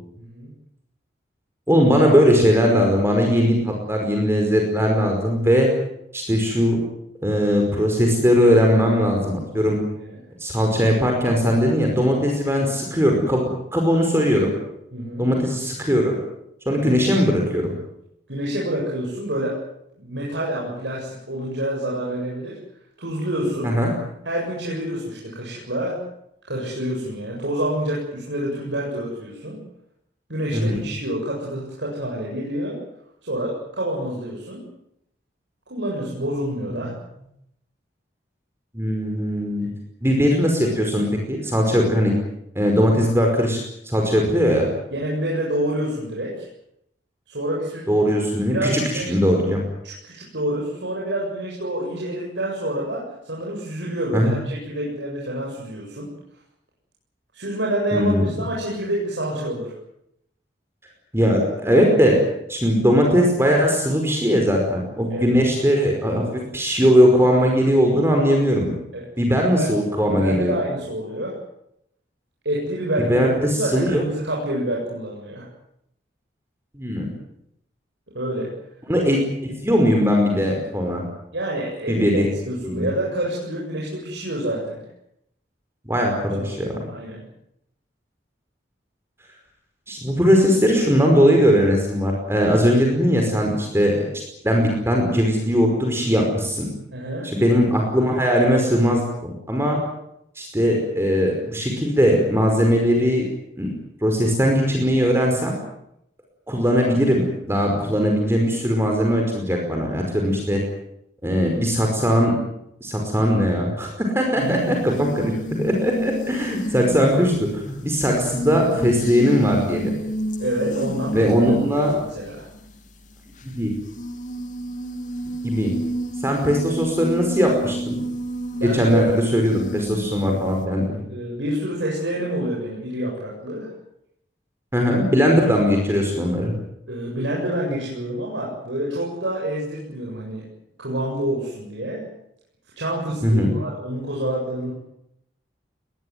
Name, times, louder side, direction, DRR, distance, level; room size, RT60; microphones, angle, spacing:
voice 1, 0.2-0.5 10.0-10.2 14.9-15.3 16.7-16.9 18.3-19.5 20.0-22.6 23.0-23.8 24.2-26.0 26.5-29.6 30.3-32.8 33.2-34.7 35.7-36.9 44.9-46.4 47.3-48.1 48.5-49.1 49.8-56.1 57.3-59.7 65.1-65.3 68.9-69.0 69.4-69.7 70.1-71.4 72.4-75.5 78.1-78.5 81.3-84.8 86.3-87.2 96.9-97.3 114.4-114.9 120.4-121.3 122.1-122.4 128.6-129.0 130.2-130.4 131.1-133.7 134.8-134.9 136.9-140.4 140.8-142.0 142.8-144.7, right 1 dB, 85° right, -3 dB, 7.6 m, -27 dB
voice 2, 1.7-5.7 6.1-6.8 7.2-9.8 10.4-14.5 15.2-16.2 16.7-17.7 23.6-23.9 30.5-30.8 36.7-36.8 38.7-39.7 40.0-42.1 42.6-44.7 47.9-48.8 49.1-49.6 54.1-54.3 57.9-58.2 61.1-62.2 62.5-68.7 69.2-70.6 73.0-74.0 76.7-77.1 78.9-79.3 79.6-81.0 81.9-82.3 82.6-82.9 85.9-86.8 89.9-94.0 94.4-96.7 97.2-99.8 100.4-103.2 103.6-103.7 104.0-105.6 106.5-110.6 111.2-112.3 112.8-115.3 115.6-119.9 121.1-122.0 123.4-123.7 125.4-125.7 126.2-128.0 128.6-130.9 134.7-136.5 143.2-143.5, equal, 15° right, 1 dB, 5.2 m, -19 dB
sound 1, 114.4-130.7, equal, 45° left, 3.0 m, -31 dB
21.5 x 21.0 x 9.5 m, 0.78 s
head